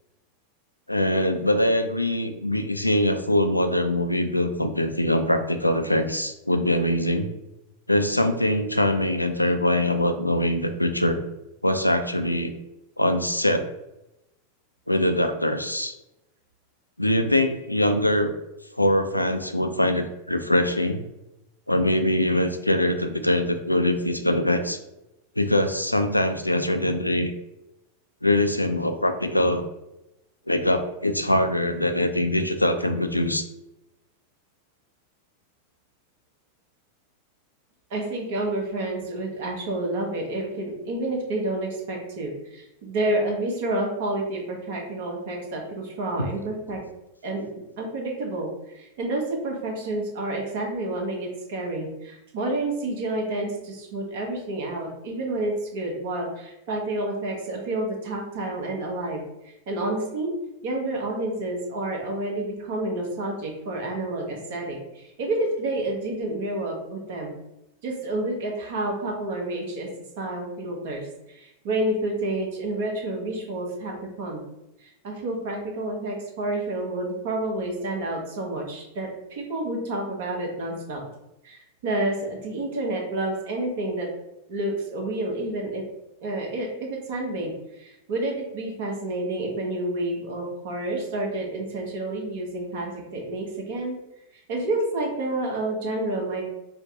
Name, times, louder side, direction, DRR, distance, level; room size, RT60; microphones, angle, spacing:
voice 1, 0.9-7.3 7.9-11.2 11.6-12.5 13.0-13.6 14.9-15.9 17.0-18.3 18.8-21.0 21.7-24.8 25.4-27.3 28.2-29.7 30.5-33.5 46.2-46.3, left 1 dB, 85° left, 8 dB, 0.3 m, -23 dB
voice 2, 37.9-46.8 47.2-60.3 60.6-67.3 67.8-69.9 70.2-74.4 74.8-81.0 81.4-84.1 84.5-85.8 86.2-94.0 94.3-96.4, right 2 dB, 50° right, 0 dB, 1.0 m, -29 dB
4.6 x 2.1 x 2.8 m, 0.91 s
figure-of-eight pair, 90°, 0 cm